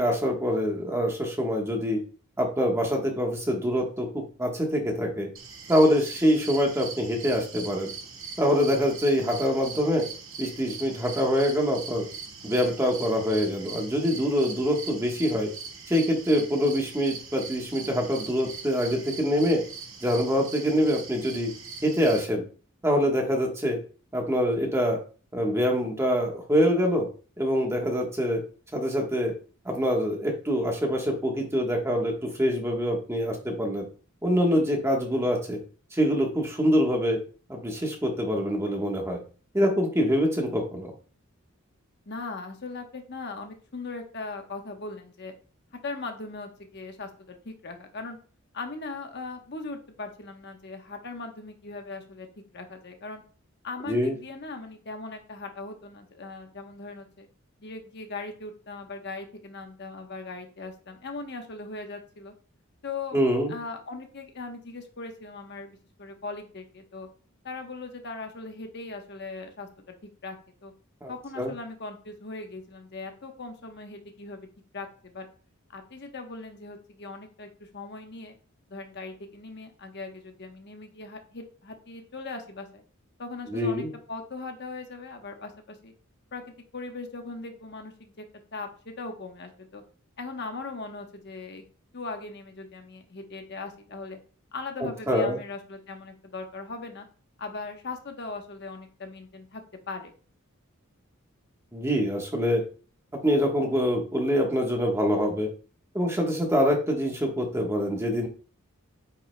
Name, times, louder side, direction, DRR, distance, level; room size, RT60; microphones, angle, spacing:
voice 1, 0.0-2.0 2.4-5.3 5.7-7.9 8.4-10.0 10.4-12.0 12.4-15.5 15.9-19.6 20.0-21.5 21.8-22.4 22.8-23.8 24.1-25.0 25.3-27.1 27.4-28.4 28.7-29.3 29.6-33.8 34.2-35.6 35.9-37.2 37.5-39.2 39.5-40.9 53.9-54.1 63.1-63.5 71.0-71.1 71.4-71.5 83.5-83.9 94.8-95.4 101.7-102.6 103.2-105.5 105.9-108.3, equal, 15° right, 1 dB, 1.3 m, -25 dB
sound 1, 5.4-22.2, right 5 dB, 75° right, 1.9 m, -41 dB
voice 2, 42.1-45.3 45.8-48.2 48.5-52.3 52.5-53.2 53.6-57.3 57.6-62.3 62.8-63.2 63.5-67.1 67.4-69.9 70.2-70.4 70.6-70.7 71.1-74.5 74.7-75.3 75.7-78.3 78.7-82.8 83.2-85.9 86.3-86.4 86.7-88.2 88.5-89.8 90.2-91.6 91.9-94.2 94.5-97.1 97.4-100.1, left 3 dB, 55° left, 4 dB, 1.1 m, -39 dB
9.0 x 5.7 x 2.2 m, 0.39 s
head